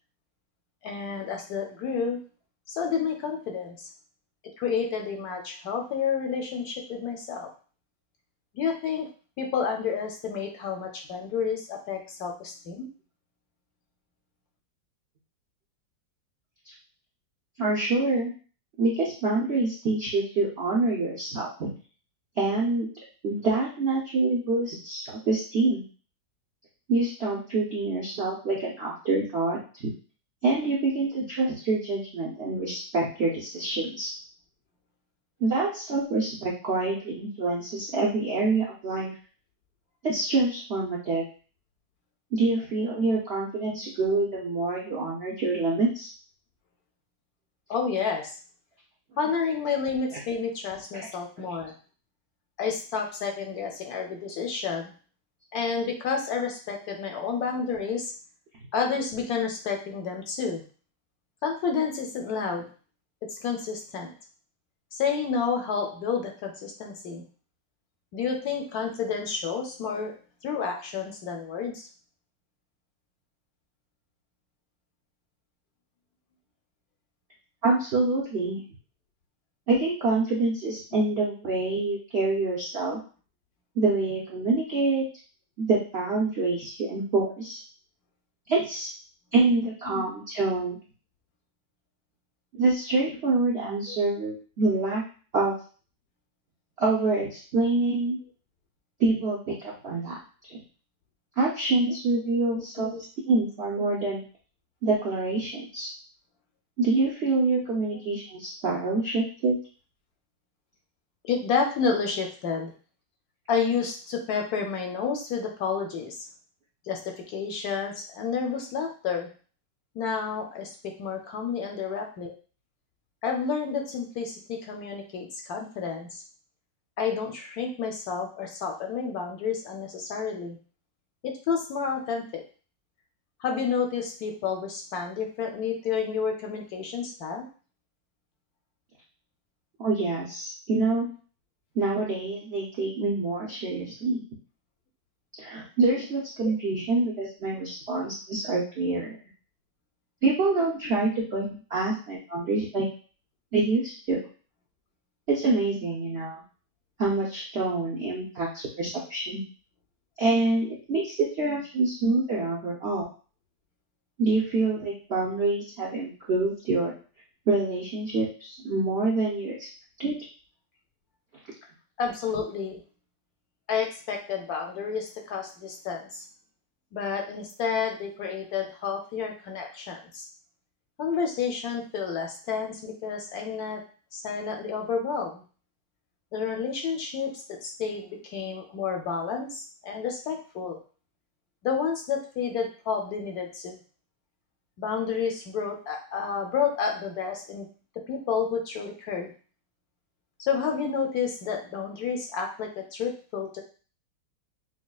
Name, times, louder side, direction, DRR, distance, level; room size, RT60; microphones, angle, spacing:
voice 1, 0.8-2.2 2.7-3.9 4.6-7.5 8.5-9.1 9.4-12.9 43.7-43.8 47.7-48.4 49.2-51.7 52.6-54.9 55.5-58.1 58.7-60.6 61.4-62.7 63.3-64.1 64.9-67.2 68.1-70.2 70.4-71.9 89.9-90.1 93.9-94.0 102.5-103.0 107.9-108.0 111.2-112.7 113.5-116.3 116.9-119.3 119.9-122.3 123.2-126.2 127.0-130.6 131.2-132.4 133.4-137.5 146.4-146.5 172.0-172.8 173.7-176.2 176.9-180.3 181.0-183.8 184.1-185.4 186.3-190.8 191.6-193.8 194.8-197.7 198.1-199.3 200.4-203.6, left 6 dB, 70° left, 2 dB, 1.0 m, -30 dB
voice 2, 17.6-18.3 18.8-21.7 22.4-22.9 23.2-25.8 26.9-29.9 30.4-34.1 35.4-39.1 40.0-41.2 42.3-46.1 50.9-51.1 77.6-78.6 79.7-83.0 83.8-85.1 85.6-87.6 88.5-88.9 89.3-90.8 92.6-95.0 95.3-95.5 96.8-98.2 99.0-99.5 99.8-100.2 100.5-100.6 101.4-102.9 103.3-104.2 104.8-105.9 106.8-109.6 139.8-141.1 141.8-144.2 145.4-149.2 150.2-151.5 151.7-152.9 153.5-154.2 155.3-156.4 157.0-159.4 160.2-163.0 164.2-166.9 167.5-169.6 170.0-170.2, right 3 dB, 65° right, -4 dB, 0.6 m, -26 dB
6.0 x 2.1 x 2.3 m, 0.38 s
omnidirectional pair, 1.9 m